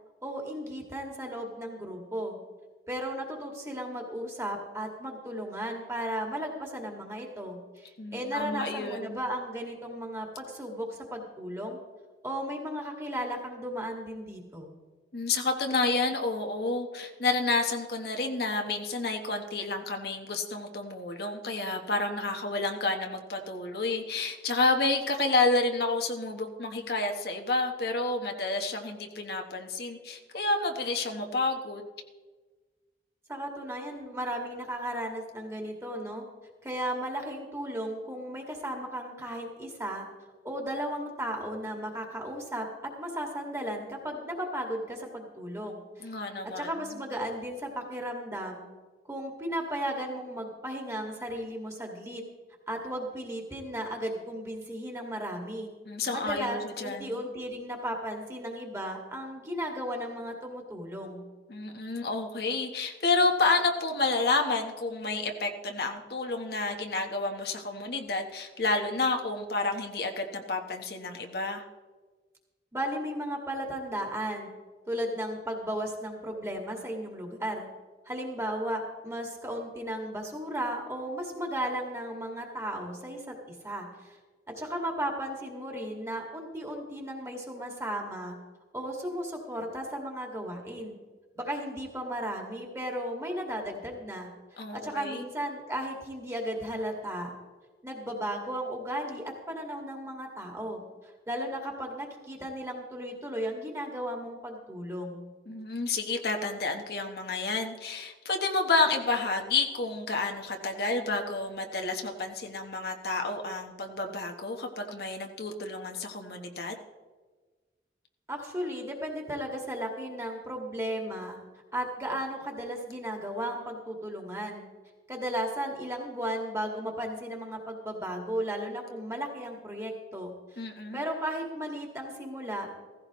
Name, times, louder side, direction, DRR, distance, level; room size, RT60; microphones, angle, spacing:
voice 1, 0.2-2.4 2.9-11.8 12.2-14.7 33.3-36.3 36.6-40.1 40.4-46.1 46.4-48.6 49.1-52.2 52.7-55.7 56.1-61.2 72.7-74.5 74.9-77.7 78.1-84.2 84.5-88.4 88.7-91.0 91.4-97.3 97.8-105.3 118.3-121.4 121.7-124.7 125.1-130.7 130.9-132.7, equal, 15° right, 1 dB, 2.0 m, -35 dB
voice 2, 8.0-9.2 15.1-31.9 46.0-46.7 55.9-57.2 61.5-71.6 94.6-95.2 105.5-116.8 130.6-131.0, left 3 dB, 60° left, 3 dB, 1.1 m, -30 dB
16.0 x 15.5 x 3.1 m, 1.3 s
head